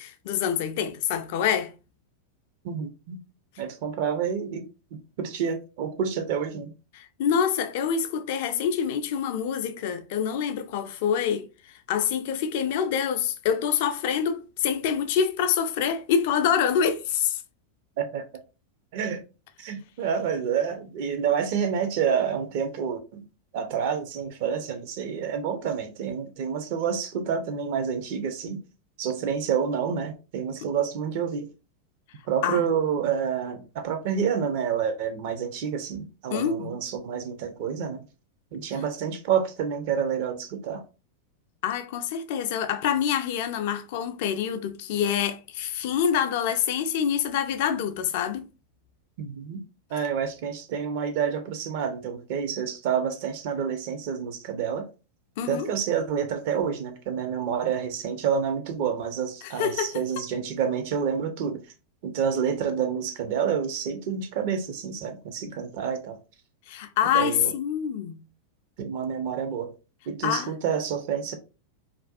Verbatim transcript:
dos anos oitenta, sabe qual é? Uhum. Aí tu comprava e, e curtia, ou curte até hoje, né? Nossa, eu escutei recentemente uma música, eu não lembro qual foi, assim que eu fiquei, meu Deus, eu tô sofrendo sem ter motivo pra sofrer e tô adorando isso. É, mas é, e ainda mais se remete a, a um tempo atrás, assim, infância, não sei, é bom também, tem, tem umas que eu gosto de escutar também, mais antigas, assim, sofrência ou não, né, tem umas que eu gosto muito de ouvir. O Ah, próprio, eh, a própria Rihanna, né, ela é mais antiga, assim, ela não hum? lançou mais muita coisa, né, e tinha bastante pop também que era legal de escutar. Ai, com certeza. Eu- Pra mim, a Rihanna marcou um período que é fim da adolescência e início da vida adulta, sabe? Uhum. Ah, eu acho que a gente tem uma idade aproximada, então, porque é isso, eu escutava bastante na adolescência as músicas dela, tanto que eu Uhum. sei as letras até hoje, né? Porque a minha memória recente, ela não é muito boa, mas as, as coisas de antigamente eu lembro tudo. Então, as letras da música dela, eu sei tudo de cabeça, assim, sabe? Consigo cantar e tal. E Ai, daí eu sim. tenho uma memória boa. E tu Ah, escuta a sofrência?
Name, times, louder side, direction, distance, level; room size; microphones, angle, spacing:
voice 1, 0.0-1.7 6.9-11.5 11.9-17.4 32.4-32.6 36.3-36.8 41.6-48.5 55.4-55.7 59.4-59.9 66.7-68.2 70.2-70.5, left 8 dB, 50° left, 0.3 m, -26 dB
voice 2, 2.6-3.2 3.6-4.6 4.9-6.7 18.0-18.3 18.9-19.2 19.6-23.2 23.5-28.6 29.0-31.5 32.3-38.0 38.5-40.8 49.2-49.6 49.9-54.9 55.5-61.6 62.0-66.2 67.0-67.5 68.8-69.7 70.1-71.3, right 7 dB, 50° right, 0.4 m, -28 dB
2.4 x 2.2 x 2.4 m
figure-of-eight pair, 90°, 0 cm